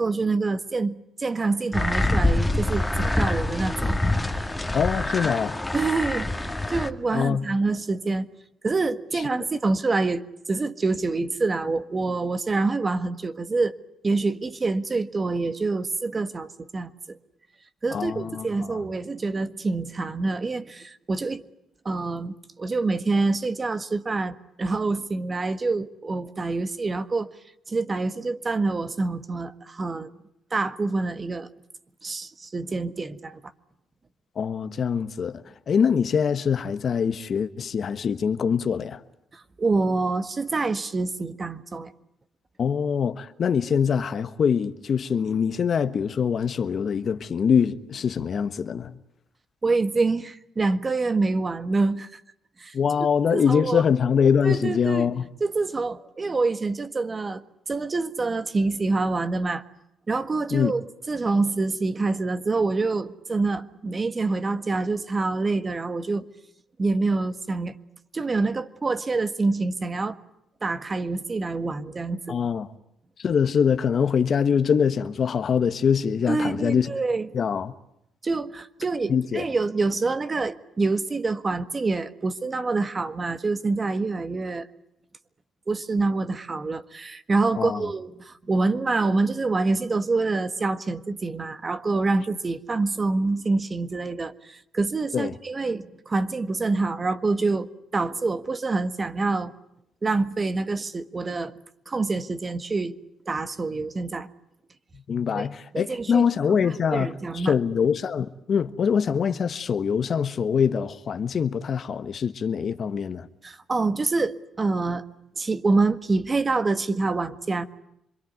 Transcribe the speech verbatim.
过去那个健健康系统会出来就是警告我的那种。哦，是吗？对，就玩很长的时间。哦、可是健康系统出来也只是久久一次啦。我我我虽然会玩很久，可是也许一天最多也就四个小时这样子。可是对我自己来说，哦、我也是觉得挺长的，因为我就一呃，我就每天睡觉吃饭，然后醒来就我打游戏，然后其实打游戏就占了我生活中的很大部分的一个时间点，这样吧。哦，这样子。哎，那你现在是还在学习，还是已经工作了呀？我是在实习当中哎。哦，那你现在还会就是你你现在比如说玩手游的一个频率是什么样子的呢？我已经两个月没玩了。哇哦，那已经是很长的一段时间哦。对对对，就自从因为我以前就真的真的就是真的挺喜欢玩的嘛，然后过后就自从实习开始了之后，我就真的每一天回到家就超累的，然后我就也没有想要就没有那个迫切的心情想要打开游戏来玩这样子。哦，是的，是的，可能回家就真的想说好好的休息一下，躺下就想睡觉。就就也因为有有时候那个游戏的环境也不是那么的好嘛，就现在越来越不是那么的好了。然后过后、哦、我们嘛，我们就是玩游戏都是为了消遣自己嘛，然后过后让自己放松心情之类的。可是现在因为环境不是很好，然后过后就导致我不是很想要浪费那个时我的空闲时间去打手游现在。明白。哎，那我想问一下，手游上，嗯，我我想问一下，手游上所谓的环境不太好，你是指哪一方面呢？哦，就是呃，其我们匹配到的其他玩家，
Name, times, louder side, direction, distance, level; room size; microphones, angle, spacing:
voice 1, 0.0-4.0 4.3-4.7 5.7-8.3 8.6-13.8 14.0-17.2 17.8-21.4 21.8-27.3 27.7-30.1 30.5-31.5 32.0-33.4 39.3-41.9 49.6-52.2 52.6-52.7 53.3-53.8 54.4-55.1 55.4-59.6 60.1-66.3 66.8-67.8 68.1-70.2 70.6-72.4 76.3-77.3 78.2-84.7 85.7-99.5 100.0-101.5 101.9-103.0 103.3-104.3 105.3-105.5 105.7-107.5 113.4-115.0 115.4-117.7, right 3 dB, 30° right, 1.5 m, -26 dB
sound 1, 1.7-6.9, left 1 dB, 10° left, 2.0 m, -25 dB
voice 2, 4.7-5.6 7.1-7.5 17.9-18.4 34.4-39.0 42.6-49.0 52.7-55.2 60.5-60.7 72.3-72.7 73.2-76.9 77.3-77.7 79.1-79.4 87.6-87.9 95.1-95.3 105.1-113.3, left 7 dB, 50° left, 1.3 m, -24 dB
27.5 x 22.5 x 9.5 m
cardioid pair, 90°, 0 cm